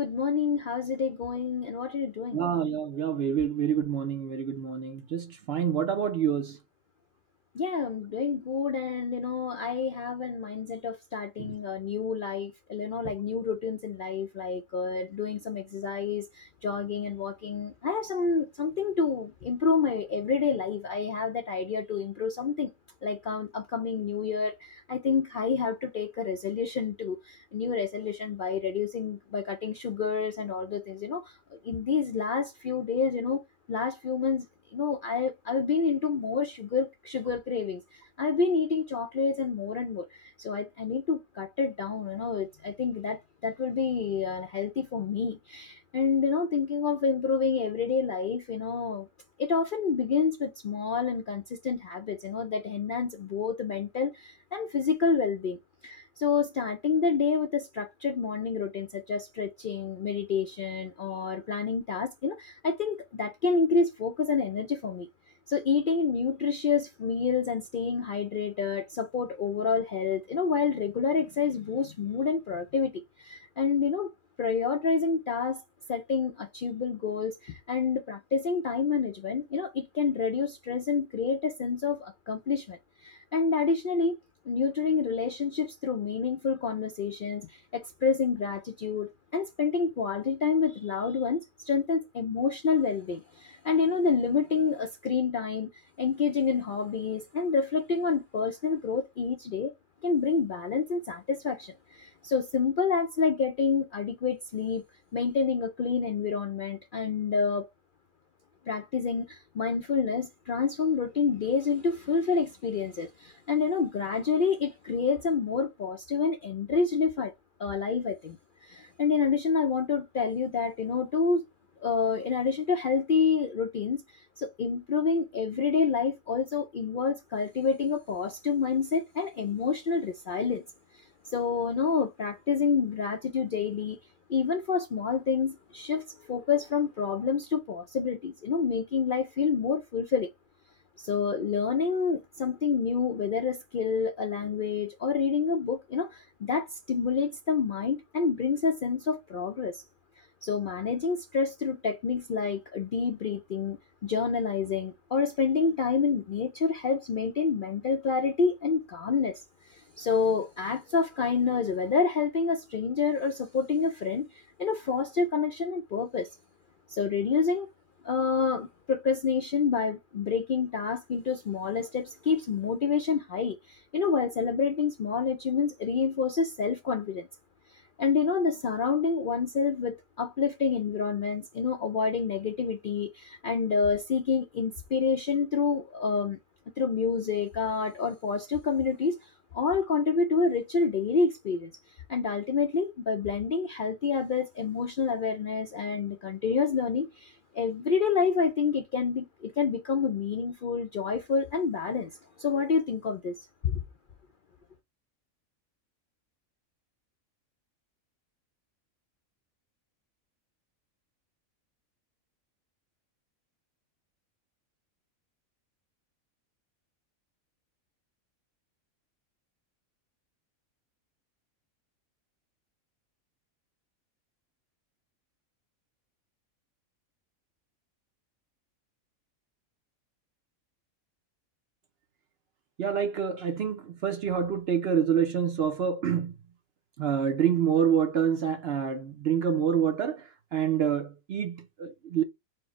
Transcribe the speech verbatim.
Good morning. How's the day going and what are you doing? Yeah, yeah, yeah. Very, very good morning. Very good morning. Just fine. What about yours? Yeah, I'm doing good and you know, I have a mindset of starting a new life, you know, like new routines in life, like uh, doing some exercise, jogging and walking. I have some something to improve my everyday life. I have that idea to improve something like um, upcoming new year. I think I have to take a resolution to new resolution by reducing by cutting sugars and all the things, you know. In these last few days, you know, last few months, you know, i i've been into more sugar sugar cravings. I've been eating chocolates and more and more. So i, I need to cut it down, you know. It's, I think that that will be uh, healthy for me. And you know, thinking of improving everyday life, you know, it often begins with small and consistent habits, you know, that enhance both mental and physical well-being. So, starting the day with a structured morning routine such as stretching, meditation, or planning tasks, you know, I think that can increase focus and energy for me. So, eating nutritious meals and staying hydrated support overall health, you know, while regular exercise boosts mood and productivity. And, you know, prioritizing tasks, setting achievable goals, and practicing time management, you know, it can reduce stress and create a sense of accomplishment. And additionally, nurturing relationships through meaningful conversations, expressing gratitude, and spending quality time with loved ones strengthens emotional well being. And you know, the limiting uh, screen time, engaging in hobbies, and reflecting on personal growth each day can bring balance and satisfaction. So, simple acts like getting adequate sleep, maintaining a clean environment, and uh, practicing mindfulness transform routine days into fulfilled experiences. And you know, gradually it creates a more positive and enriched life, I- uh, life I think. And in addition, I want to tell you that, you know, to uh, in addition to healthy routines, so improving everyday life also involves cultivating a positive mindset and emotional resilience. So you know, practicing gratitude daily, even for small things, shifts focus from problems to possibilities, you know, making life feel more fulfilling. So learning something new, whether a skill, a language, or reading a book, you know, that stimulates the mind and brings a sense of progress. So managing stress through techniques like deep breathing, journalizing, or spending time in nature helps maintain mental clarity and calmness. So acts of kindness, whether helping a stranger or supporting a friend, you know, foster connection and purpose. So reducing uh, procrastination by breaking tasks into smaller steps keeps motivation high, you know, while celebrating small achievements reinforces self-confidence. And you know, the surrounding oneself with uplifting environments, you know, avoiding negativity, and uh, seeking inspiration through um, through music, art, or positive communities all contribute to a richer daily experience. And ultimately, by blending healthy habits, emotional awareness, and continuous learning, everyday life, I think it can be it can become a meaningful, joyful, and balanced. So what do you think of this? Yeah, like uh, I think first you have to take a resolutions of a uh, drink more waters, uh, uh, drink a more water, and uh, eat. Uh,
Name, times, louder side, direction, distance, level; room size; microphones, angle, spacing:
voice 1, 0.0-2.4 7.5-22.7 23.0-31.4 31.6-33.4 33.7-34.5 34.7-49.1 49.4-65.1 65.5-74.1 74.4-75.6 75.9-84.2 84.5-95.7 96.0-99.7 100.0-104.8 105.1-107.7 108.7-117.3 117.6-121.4 121.8-130.6 130.9-134.0 134.3-140.3 141.0-149.8 150.2-159.4 159.7-166.3 166.9-167.7 168.0-177.3 177.7-186.4 186.8-191.7 192.1-202.1 202.4-203.4 203.6-203.8, left 5 dB, 60° left, 0.5 m, -28 dB
voice 2, 2.3-6.6 11.4-11.5 232.8-236.4 237.0-242.2, right 8 dB, 55° right, 0.8 m, -27 dB
4.4 x 2.1 x 4.6 m
omnidirectional pair, 1.5 m